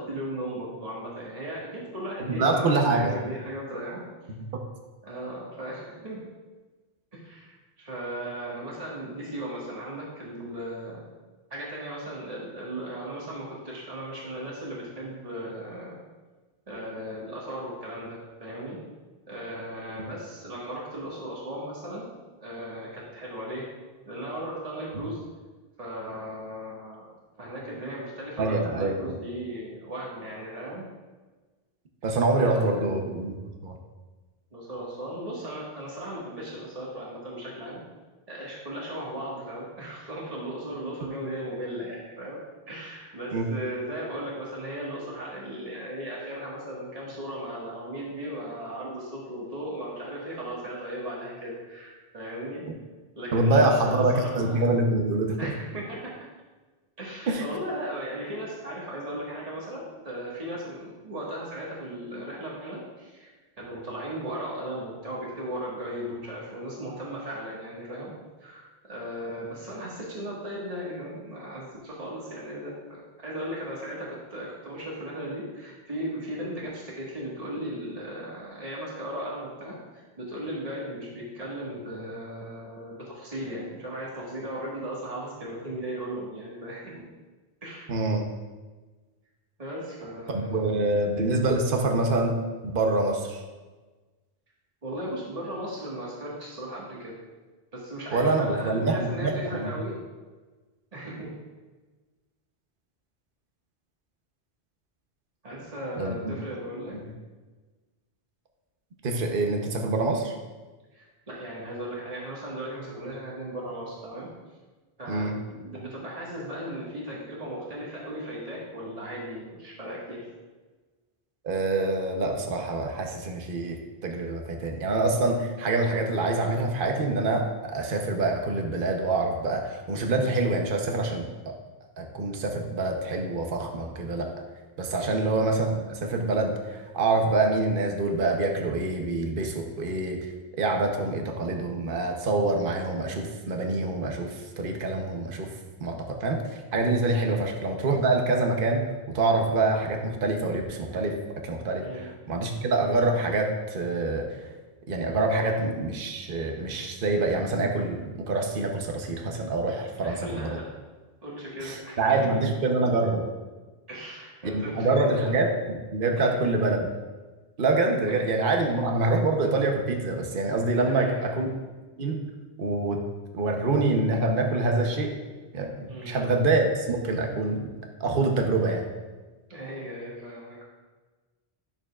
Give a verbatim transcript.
اليوم نوم برضه عامة، يعني هي أكيد كل واحد ليه ضيعت كل حاجة يعني يعني. ليه حاجة بتريحه. آه ف... فمثلا دي سيبة مثلا عندك ال... حاجة تانية مثلا ال... ال... أنا مثلا ما كنتش، أنا مش من الناس اللي بتحب آه، آه، الآثار والكلام ده، فاهمني. آه، بس لما رحت الأقصر وأسوان مثلا آه، كانت حلوة ليه؟ لأن أنا أول رحتها نايل كروز. ف... فهناك الدنيا مختلفة بتاعت ايوه النايل كروز ايوه. دي، وهم يعني فاهم. بس انا عمري رحت برضه آه، الأقصر وأسوان، بص أنا أنا صراحة ما بحبش الآثار عامة بشكل عام. آه، كلها شبه بعض فاهم. خصوصا في الأقصر، الأقصر دي مدينة مملة يعني فاهم. بس مم. آه، زي ما بقول لك مثلا هي الأقصر ح- ال- يعني هي آخرها مثلا كام صورة مع العواميد دي مع عرض الصوت والضوء مع مش عارف ايه، خلاص هي طيبة عليها كده، فاهمني. انت لكن بتضيع آه، حضارة كده الصراحة بالكلام اللي انت بتقوله ده. والله لا يعني في ناس، عارف عايز اقول لك حاجة مثلا آه، في ناس م- وقتها ساعتها في الرحلة معانا كانوا طالعين بورقة وقلم وبتاع وبيكتبوا ورا الجايد ومش عارف، وناس مهتمة فعلا يعني فاهم. أه بس انا ما حسيتش ان انا الطيب ده يعني فاهم، ما حسيتش خالص يعني ده. عايز اقول لك انا ساعتها كنت كنت مشرف في الرحله دي. في في بنت جت اشتكت لي بتقول لي ال- آه، هي ماسكه ورقه وقلم وبتاع، بتقول لي الجايد مش بيتكلم ب... بتفاصيل، يعني مش عارف عايز تفاصيل إيه، هو الراجل ده اصلا حافظ كلمتين جاي يقولهم يعني فاهم. مم. بس ف وبالنسبة للسفر مثلا بره مصر. والله بص بره مصر ما سافرتش الصراحه قبل كده، بس مش ولا عارف انا، هل بس هل يعني تحس ان هي نفسي بتفرق أسافر. قوي. حاسسها يعني بتفرق بقول لك. تفرق ايه ان انت تسافر بره مصر؟ لا يعني عايز اقول لك حاجه، احنا مثلا دلوقتي ما سافرناش احنا اتنين بره مصر تمام. مم. فبتبقى حاسس بقى ان في تجربة مختلفة قوي فايتاك، ولا عادي مش فارقة كتير. أه لا بصراحة حاسس إن في تجربة فايتاني. يعني أنا أصلا حاجة من الحاجات اللي عايز أعملها في حياتي إن أنا أسافر بقى كل البلاد وأعرف بقى، ومش البلاد الحلوة يعني، مش عايز أسافر عشان أكون سافرت بلد حلوة فخمة وكده لا، بس عشان اللي هو مثلا أسافر بلد أعرف بقى مين الناس دول بقى، بياكلوا إيه، بيلبسوا إيه، إيه عاداتهم، إيه تقاليدهم، أتصور معاهم، أشوف مبانيهم، أشوف طريقة كلامهم، أشوف معتقد، فاهم. الحاجات دي بالنسبة لي حلوة فشخ، لما تروح بقى لكذا مكان وتعرف بقى حاجات مختلفة ولبس مختلف وأكل مختلف. مم. ما عنديش كده أجرب حاجات آه، يعني أجرب حاجات مش مش زي بقى، يعني مثلا آكل، ممكن أروح الصين آكل صراصير مثلا، أو أروح فرنسا آكل لا بارون. لا قولش كده. ده عادي، ما عنديش مشكلة إن أنا أجرب، ما يعني تقولش أجرب كده. الحاجات اللي هي بتاعت كل بلد. لا بجد بجد، يعني عادي، ما ما هروح برضه إيطاليا آكل بيتزا، بس يعني قصدي لما أكون في الصين ووروني إن إحنا بناكل هذا الشيء، يعني مش مم. هتغداه بس ممكن أكون أخوض التجربة يعني. ايوه ايوه فاهمك.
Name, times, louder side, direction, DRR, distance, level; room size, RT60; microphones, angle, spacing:
voice 1, 0.0-4.1 5.0-6.2 7.1-11.0 11.5-16.0 16.7-18.8 19.3-22.1 22.4-23.7 24.1-25.2 25.8-27.1 27.4-30.9 32.3-33.2 34.5-37.8 38.3-42.4 42.7-52.7 53.2-54.7 55.4-56.3 57.0-68.1 68.4-87.0 87.6-87.9 89.6-90.9 91.7-91.9 94.8-97.2 97.7-100.0 100.9-101.3 105.4-107.0 110.9-114.3 115.0-120.3 134.9-135.2 147.3-147.5 151.8-152.1 160.0-160.7 161.2-162.0 163.9-165.3 166.2-166.4 168.0-168.1 168.6-168.7 170.8-171.3 175.9-176.2 179.5-180.6, right 1 dB, 35° right, -5 dB, 1.8 m, -37 dB
voice 2, 2.3-3.1 20.0-20.1 28.4-29.2 32.0-33.4 33.6-33.8 43.3-43.4 53.3-55.5 57.3-57.4 87.9-88.3 90.3-92.4 92.7-93.4 98.1-99.7 106.0-106.3 109.0-110.3 115.1-115.3 121.4-131.5 132.0-134.3 134.8-140.3 140.6-154.5 154.9-160.6 161.6-163.2 164.4-166.9 167.6-171.5 172.0-172.2 172.6-173.1 173.3-175.2 175.5-177.7 178.0-178.9, right 2 dB, 55° right, 3 dB, 1.0 m, -26 dB
12.0 x 6.7 x 2.4 m, 1.3 s
omnidirectional pair, 1.1 m